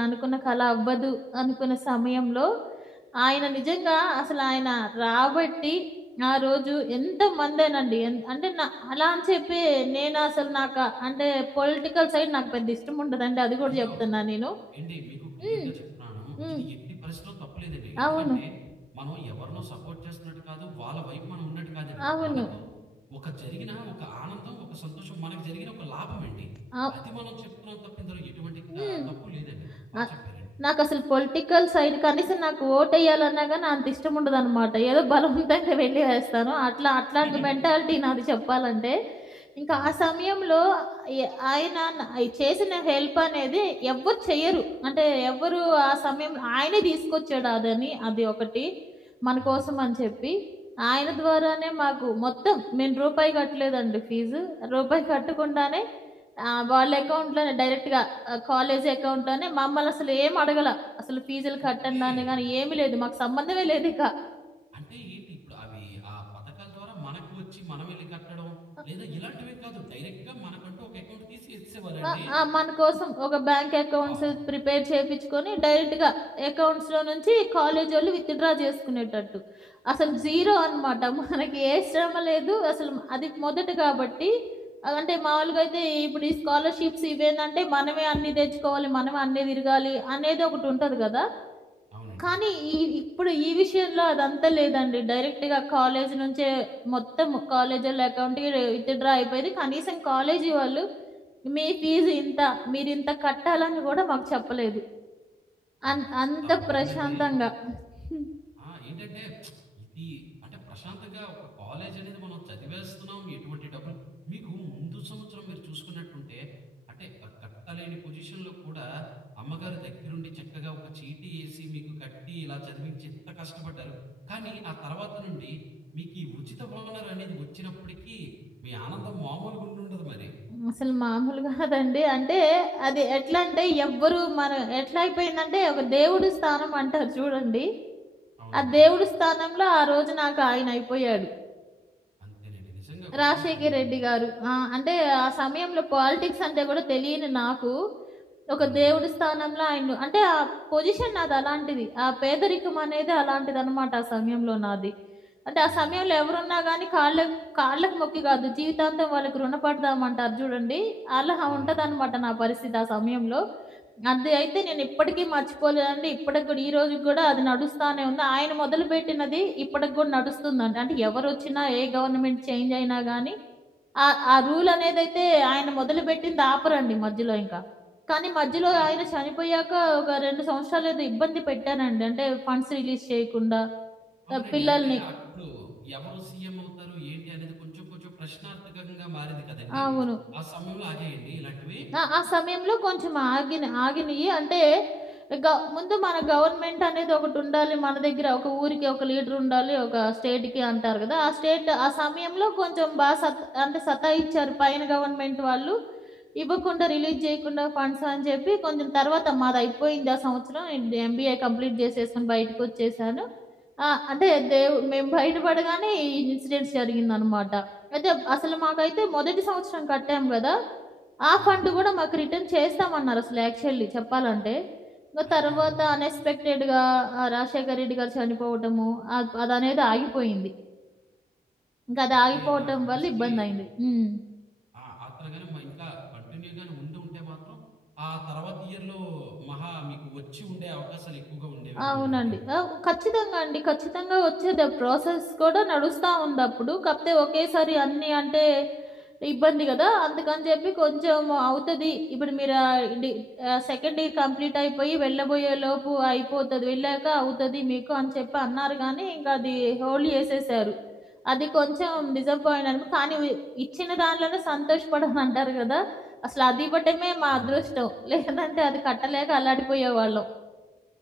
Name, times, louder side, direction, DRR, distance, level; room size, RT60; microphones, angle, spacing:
voice 1, 0.0-2.6 3.1-5.8 6.2-14.5 15.4-15.7 16.4-16.7 18.0-18.4 22.0-22.5 26.7-26.9 28.7-29.1 29.9-30.1 30.6-48.7 49.2-50.4 50.8-55.9 56.4-60.8 61.1-64.1 72.0-79.3 79.6-84.4 84.8-91.3 92.2-100.9 101.4-104.8 105.8-107.8 108.1-108.3 130.5-137.7 138.5-141.3 143.1-147.9 148.5-154.9 155.5-163.5 164.0-173.4 173.9-177.6 178.1-183.7 184.3-185.0 189.7-190.2 191.9-205.8 206.3-213.3 213.8-217.6 217.9-220.6 221.2-224.6 225.1-230.5 231.9-234.2 241.8-248.7 248.9-260.7 261.2-265.9 266.2-270.3, equal, 5° right, 6 dB, 1.0 m, -25 dB
voice 2, 13.6-14.0 14.7-18.5 18.9-22.7 23.1-26.5 26.9-29.7 29.9-30.5 37.2-37.5 39.7-39.9 49.4-49.7 51.1-51.2 61.6-62.3 64.7-68.6 68.8-72.3 74.0-74.2 91.9-92.3 105.8-106.0 106.4-107.3 108.6-113.9 114.3-116.5 116.9-119.0 119.4-123.9 124.3-125.6 125.9-128.3 128.6-130.3 138.4-138.7 142.2-143.8 148.6-148.9 155.7-156.0 161.5-161.8 178.7-178.9 184.3-189.9 190.3-191.9 221.4-221.6 225.2-225.7 232.3-233.4 234.7-237.6 238.0-242.4 267.3-267.6, right 1 dB, 40° right, 0 dB, 7.4 m, -40 dB
23.0 x 21.5 x 5.8 m, 1.3 s
wide cardioid pair, 120°, 17 cm